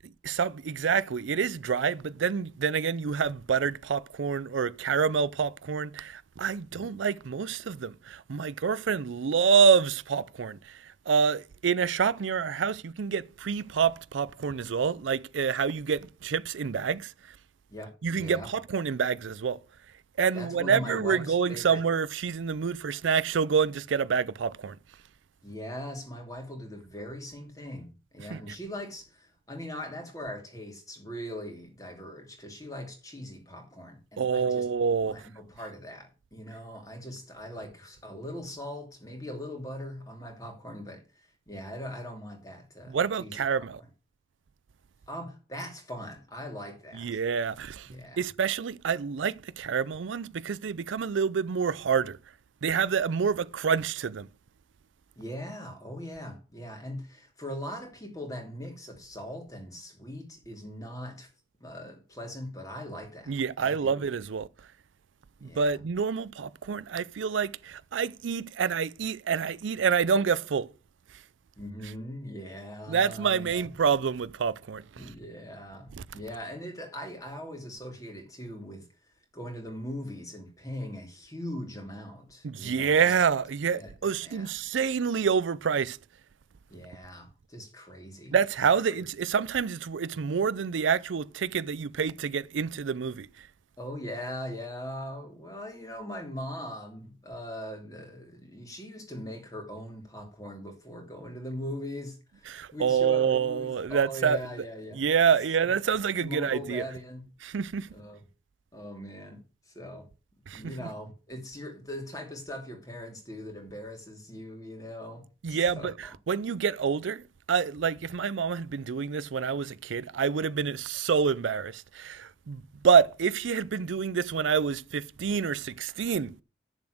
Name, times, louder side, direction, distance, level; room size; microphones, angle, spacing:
voice 1, 0.2-10.8 11.1-17.1 18.0-19.6 20.2-24.8 28.3-28.4 34.2-35.2 42.9-43.8 46.9-47.9 48.2-52.2 52.6-54.3 63.3-64.5 65.4-70.7 72.9-75.1 76.0-76.1 82.4-86.0 88.3-93.3 102.5-104.4 104.9-106.8 107.4-107.9 110.5-110.9 115.4-117.2 117.5-126.3, right 6 dB, 90° right, 0.5 m, -27 dB
voice 2, 17.7-18.5 20.3-21.8 25.4-34.7 35.0-43.4 45.1-47.2 47.9-48.2 55.2-61.3 61.6-64.1 65.4-65.8 71.6-73.7 74.9-78.9 79.3-83.1 83.7-84.5 86.7-88.3 88.9-89.1 93.8-105.0 105.6-105.7 106.2-107.3 107.9-108.2 108.7-110.1 110.5-116.1, equal, 20° left, 2.6 m, -41 dB
8.1 x 7.0 x 6.4 m
head